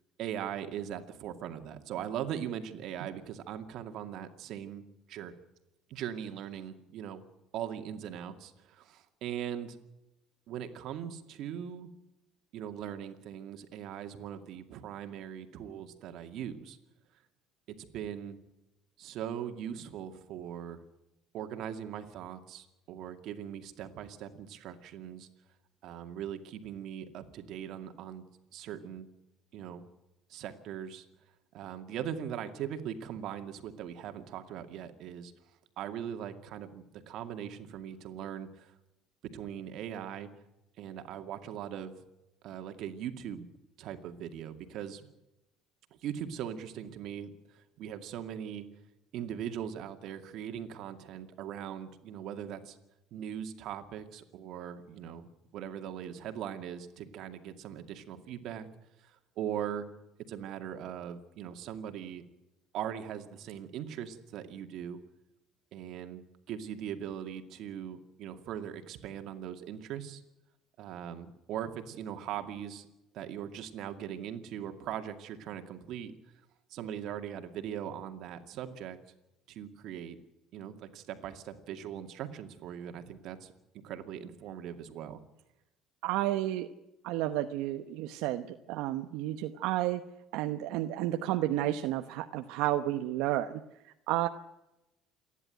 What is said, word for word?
A I is at the forefront of that. So I love that you mentioned A I because I'm kind of on that same journey, learning, you know, all the ins and outs. And when it comes to, you know, learning things, A I is one of the primary tools that I use. It's been so useful for organizing my thoughts or giving me step-by-step instructions, um, really keeping me up to date on, on certain, you know, sectors. Um, the other thing that I typically combine this with that we haven't talked about yet is I really like kind of the combination for me to learn between A I and I watch a lot of uh, like a YouTube type of video because YouTube's so interesting to me. We have so many individuals out there creating content around, you know, whether that's news topics or, you know, whatever the latest headline is to kind of get some additional feedback, or it's a matter of, you know, somebody already has the same interests that you do and gives you the ability to, you know, further expand on those interests. Um, or if it's, you know, hobbies that you're just now getting into or projects you're trying to complete, somebody's already had a video on that subject to create, you know, like step-by-step visual instructions for you. And I think that's incredibly informative as well. I I love that you you said um, YouTube. I and and and the combination of ho- of how we learn. I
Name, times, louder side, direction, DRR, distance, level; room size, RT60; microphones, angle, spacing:
voice 1, 0.2-5.3 5.9-7.2 7.5-9.8 10.5-11.9 12.5-16.8 17.7-18.4 19.0-20.8 21.3-25.3 25.8-28.2 28.5-29.1 29.5-29.9 30.3-31.1 31.5-35.3 35.8-38.7 39.3-40.3 40.8-42.0 42.4-43.5 43.8-45.1 46.0-48.7 49.1-52.8 53.1-58.7 59.0-59.9 60.3-62.2 62.7-65.0 65.7-70.2 70.8-72.9 73.1-76.1 76.7-79.0 79.5-80.2 80.5-85.2, right 9 dB, 60° right, 7 dB, 2.3 m, -40 dB
voice 2, 86.0-86.7 87.0-90.0 90.3-94.3, right 14 dB, 80° right, 7 dB, 0.9 m, -31 dB
28.0 x 11.0 x 9.2 m, 0.93 s
cardioid pair, 130°, 0 cm